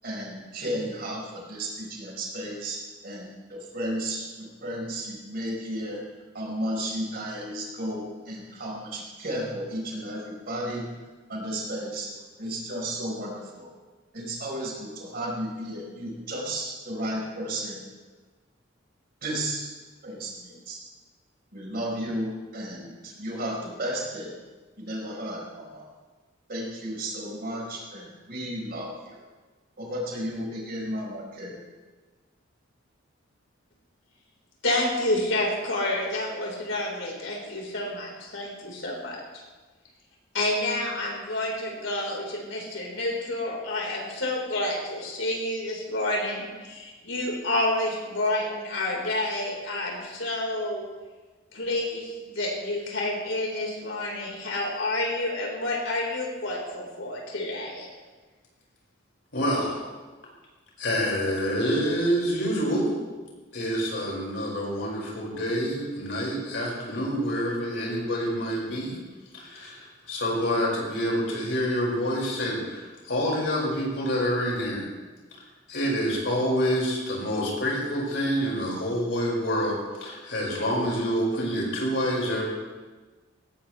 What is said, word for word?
and care you have for this D G M space and the friends the friends you've made here, how much you guys go and how much you care for each and everybody on this space. It's just so wonderful. It's always good to have you here. You're just the right person this space needs. We love you and you have the best day you never heard, Mama. Thank you so much and we love you. Over to you again, Mama K. Thank you, Chef Carter. That was lovely. Thank you so much. Thank you so much. And now I'm going to go to Mister Neutral. I am so glad to see you this morning. You always brighten our day. I'm so pleased that you came in this morning. How are you and what are you grateful for today? Well, as usual, it's another wonderful day, night, afternoon, wherever anybody might be. So glad to be able to hear your voice and all the other people that are in here. It is always the most grateful thing in the whole wide world, as long as you open your two eyes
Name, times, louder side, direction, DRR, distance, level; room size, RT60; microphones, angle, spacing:
voice 1, 0.0-2.8 3.0-6.0 6.3-10.9 11.3-12.1 12.4-13.7 14.1-17.8 19.2-19.7 20.0-20.8 21.5-24.3 24.8-25.9 26.5-29.2 29.8-31.6, right 1 dB, 50° right, -2 dB, 4.5 m, -33 dB
voice 2, 34.6-39.2 40.3-50.8 51.5-57.9, left 1 dB, 85° left, -1 dB, 4.3 m, -29 dB
voice 3, 59.3-59.8 60.8-62.9 63.5-69.0 69.3-74.9 75.7-82.5, equal, 65° left, -3 dB, 5.3 m, -27 dB
18.0 x 16.0 x 3.3 m, 1.3 s
head